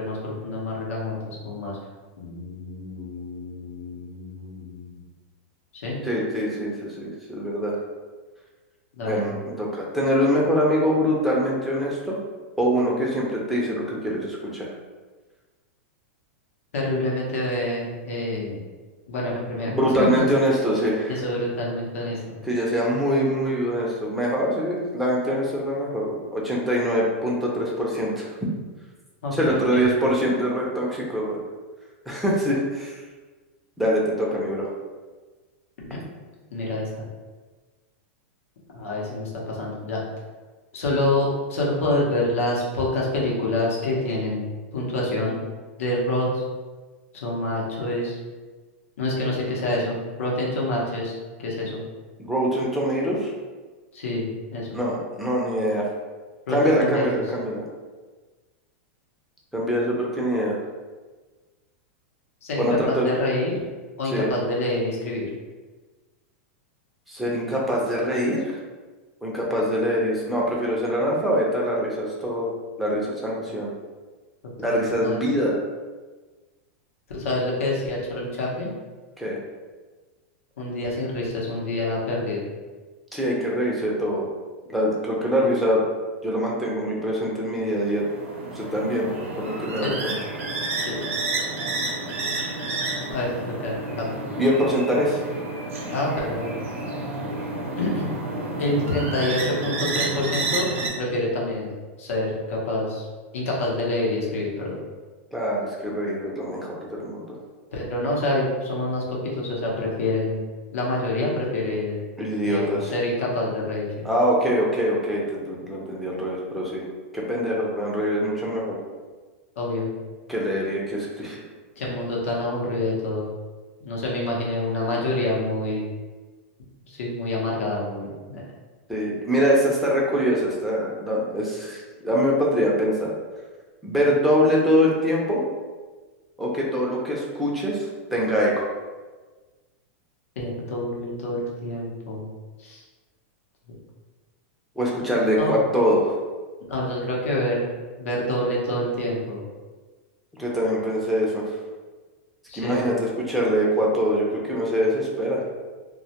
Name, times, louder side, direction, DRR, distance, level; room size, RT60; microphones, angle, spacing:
voice 1, 0.0-1.8 2.2-5.0 5.7-6.0 8.9-9.2 16.7-18.6 19.1-20.2 21.1-22.3 29.2-29.9 35.8-36.0 36.5-37.0 38.7-40.0 40.7-44.4 44.7-45.4 45.8-46.4 47.1-48.2 49.0-51.1 51.4-51.8 53.9-54.3 54.5-54.7 56.5-57.2 62.4-63.5 64.0-65.3 74.6-75.2 77.1-78.7 80.6-82.4 89.8-90.1 90.8-91.0 93.1-94.1 95.9-96.5 97.7-98.1 98.6-100.7 101.0-101.7 102.0-103.1 103.3-104.8 107.7-110.4 110.7-112.0 112.4-114.1 119.6-119.9 121.8-123.3 123.8-125.8 126.9-128.4 140.4-142.3 142.6-142.8 145.4-145.6 146.7-147.6 148.0-149.4 152.5-152.8, left 1 dB, 90° left, -3 dB, 0.7 m, -27 dB
voice 2, 6.0-7.8 9.1-12.2 12.6-14.7 19.7-21.1 22.5-28.3 29.3-31.4 32.1-33.0 33.8-34.7 52.2-53.3 54.7-55.9 56.5-57.6 59.5-60.6 62.6-63.1 64.1-64.3 67.1-68.5 69.2-72.5 72.8-73.7 74.6-75.5 79.2-79.4 83.1-84.3 84.7-85.8 86.2-88.0 88.5-90.1 94.4-95.2 105.3-107.4 112.2-112.9 114.0-116.8 117.1-118.8 120.3-121.5 128.9-133.1 133.8-135.4 136.4-138.7 144.8-146.1 150.3-151.5 152.5-155.4, equal, ahead, -5 dB, 0.4 m, -24 dB
sound 1, 87.6-100.9, right 2 dB, 75° right, 0.6 m, -30 dB
2.1 x 2.1 x 2.7 m, 1.3 s
supercardioid pair, 150°, 7 cm